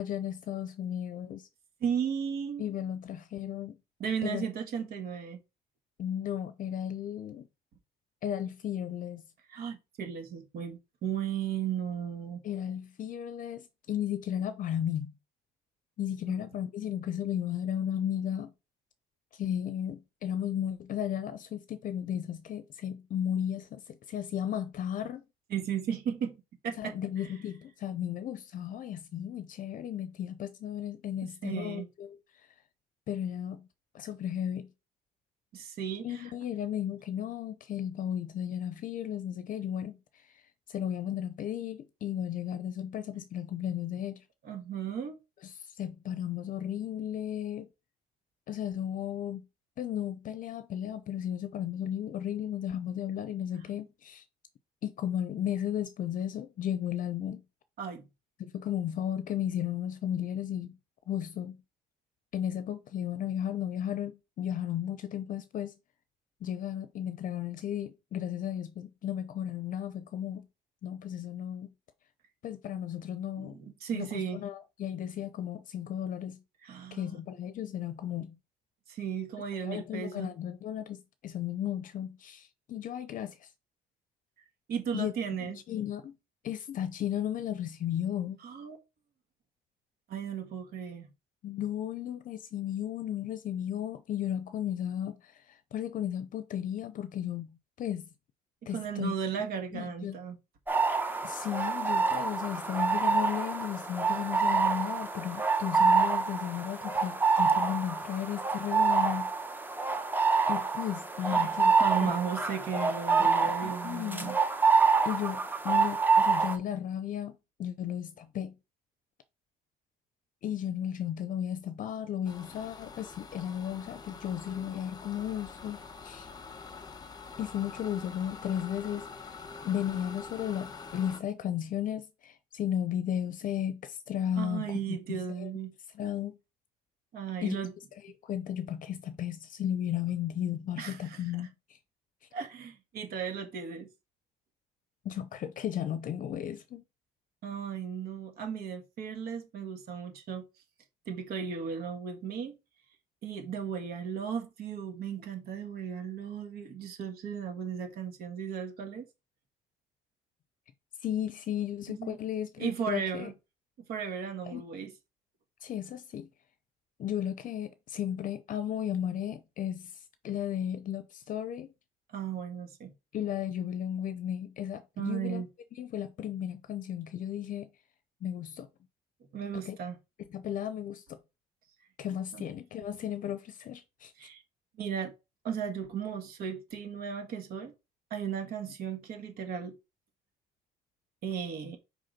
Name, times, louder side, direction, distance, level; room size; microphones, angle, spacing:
voice 1, 0.0-1.5 2.6-3.8 4.2-4.5 6.0-7.5 8.2-9.3 12.4-15.1 16.0-18.5 19.3-25.2 26.8-32.5 33.1-33.7 33.9-34.7 36.0-40.4 40.7-44.2 45.4-47.7 48.5-49.4 49.8-54.2 54.8-57.4 58.4-60.8 61.1-61.6 62.3-65.7 66.4-70.5 70.8-71.7 72.4-73.6 73.9-76.4 76.9-78.4 79.6-83.5 84.9-85.1 85.4-86.2 86.4-88.4 91.4-98.1 98.7-99.2 99.7-100.2 101.2-109.3 110.4-111.7 112.0-112.2 113.2-114.4 115.0-118.5 120.4-126.3 127.4-135.5 135.9-136.4 137.4-137.6 138.0-141.8 145.0-146.8 161.0-163.3 164.5-164.6 165.6-166.3 167.0-171.7 173.1-175.4 175.8-177.7 178.2-178.7 179.5-179.8 180.3-181.2 182.0-184.3, left 10 dB, 50° left, 0.6 m, -34 dB
voice 2, 1.8-2.6 4.0-5.4 9.5-12.4 25.5-26.4 26.6-27.0 31.4-31.9 35.5-36.3 44.4-45.2 57.8-58.1 73.4-74.4 76.6-77.2 78.9-80.3 84.7-85.6 88.4-88.8 90.1-91.1 98.7-100.4 111.2-111.5 111.8-114.4 134.4-135.7 137.1-137.7 140.8-141.5 142.3-143.9 147.4-150.4 151.1-152.5 153.2-159.0 161.9-162.2 162.6-163.3 163.9-164.9 172.1-172.9 175.0-175.5 179.3-180.0 182.3-182.5 184.2-184.4 184.7-185.1 185.4-187.7 188.1-189.7 191.2-191.8, right 7 dB, 65° right, 1.5 m, -35 dB
sound 1, 100.7-116.6, right 5 dB, 10° right, 0.8 m, -27 dB
sound 2, 122.2-131.2, left 4 dB, 25° left, 0.9 m, -46 dB
4.8 x 3.9 x 5.1 m
cardioid pair, 110°, 17 cm